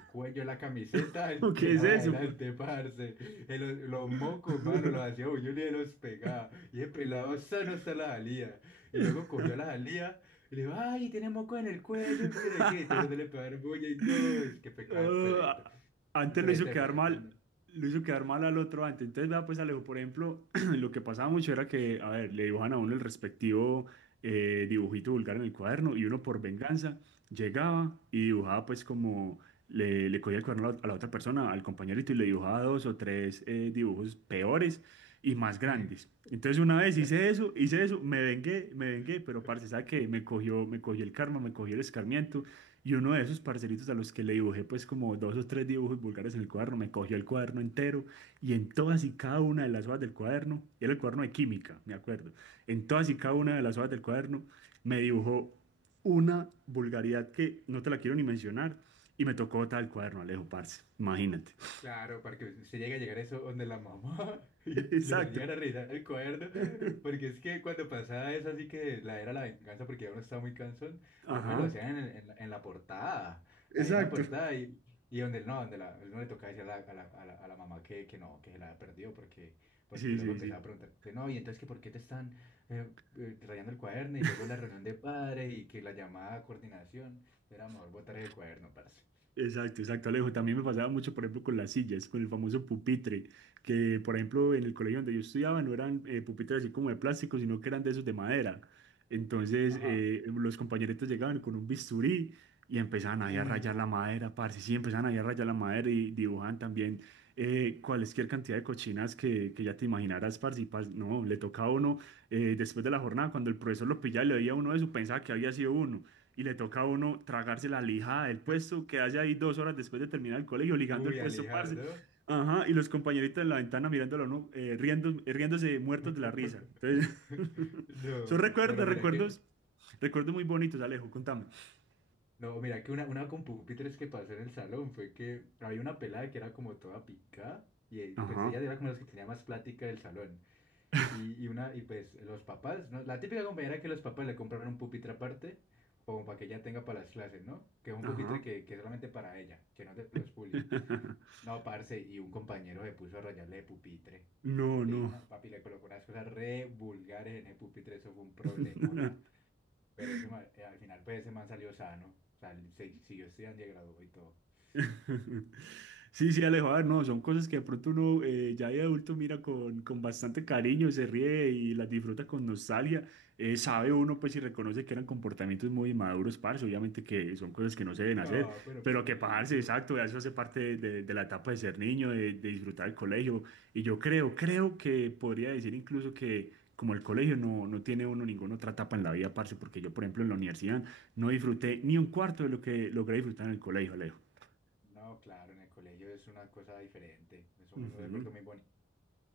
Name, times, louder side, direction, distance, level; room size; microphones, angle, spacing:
voice 1, 0.0-15.5 16.4-17.3 26.3-26.5 35.6-35.9 36.9-37.1 38.9-39.1 61.8-74.7 75.1-89.0 95.5-95.6 99.7-100.0 103.3-103.9 118.5-118.6 120.9-122.0 126.0-126.1 126.4-126.5 126.9-127.0 127.3-128.4 128.6-129.3 132.4-137.6 137.9-140.8 141.1-150.6 151.4-154.2 154.9-158.9 160.0-162.1 162.4-164.3 164.6-164.8 178.2-179.7 194.8-198.6, left 2 dB, 15° left, 0.6 m, -42 dB
voice 2, 1.4-2.3 4.1-4.3 4.6-5.0 6.2-6.3 8.9-9.5 12.1-13.1 14.0-14.5 14.9-15.6 16.1-17.2 17.7-27.0 27.3-29.4 29.7-36.0 36.3-54.4 54.8-55.6 56.0-58.8 59.2-61.8 64.8-65.3 66.5-67.0 71.3-71.7 73.7-74.3 79.9-80.5 84.2-84.5 89.4-98.6 99.1-102.4 102.7-116.0 116.4-121.8 122.3-127.8 128.3-129.3 130.0-131.7 138.2-138.5 140.9-141.2 148.0-148.4 150.2-150.3 150.5-151.4 154.4-155.2 158.4-159.2 160.0-160.3 164.7-178.5 178.9-194.2 197.8-198.3, right 6 dB, 65° right, 0.3 m, -33 dB
5.2 x 3.2 x 3.1 m
head